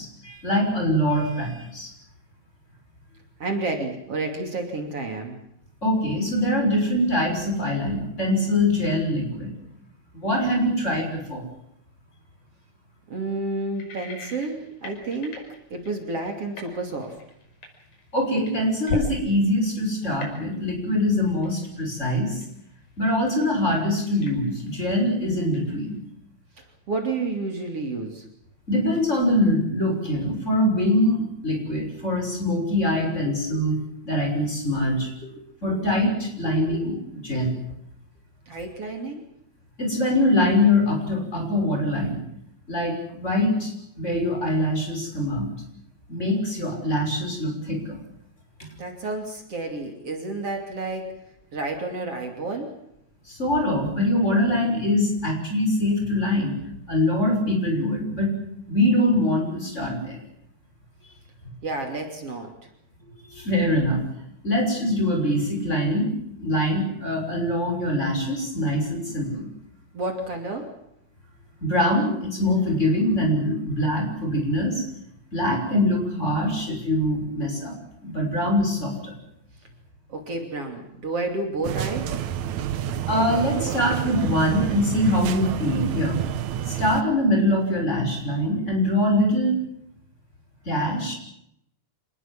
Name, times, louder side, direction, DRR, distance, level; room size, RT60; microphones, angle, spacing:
voice 1, 0.0-1.9 5.8-9.5 10.1-11.4 18.1-22.4 23.0-26.0 28.7-33.8 34.0-35.1 35.6-37.5 39.8-42.2 42.7-43.7 44.0-45.5 46.1-48.0 48.6-48.7 53.3-56.5 56.9-58.3 58.7-60.2 63.3-64.0 64.4-66.1 66.4-69.5 71.6-74.8 75.3-77.8 78.0-79.1 83.1-86.2 86.7-89.6 90.7-91.1, left 1 dB, 20° left, 2 dB, 6.4 m, -23 dB
voice 2, 3.4-5.4 13.1-15.4 15.7-17.1 26.9-28.2 33.3-33.4 35.2-35.4 35.7-35.8 36.4-36.5 38.5-39.3 48.8-51.2 51.5-52.8 61.6-62.5 69.9-70.7 80.1-82.2, right 3 dB, 50° right, 3 dB, 3.8 m, -30 dB
sound 1, 13.8-19.3 19.5-19.9 20.2-20.9 21.3-21.7 21.9-23.1 23.4-25.3 25.5-26.0, left 3 dB, 85° left, 6.8 m, -36 dB
sound 2, 81.6-87.0, right 10 dB, 75° right, 2.4 m, -29 dB
27.0 x 19.5 x 7.5 m, 0.77 s
omnidirectional pair, 3.4 m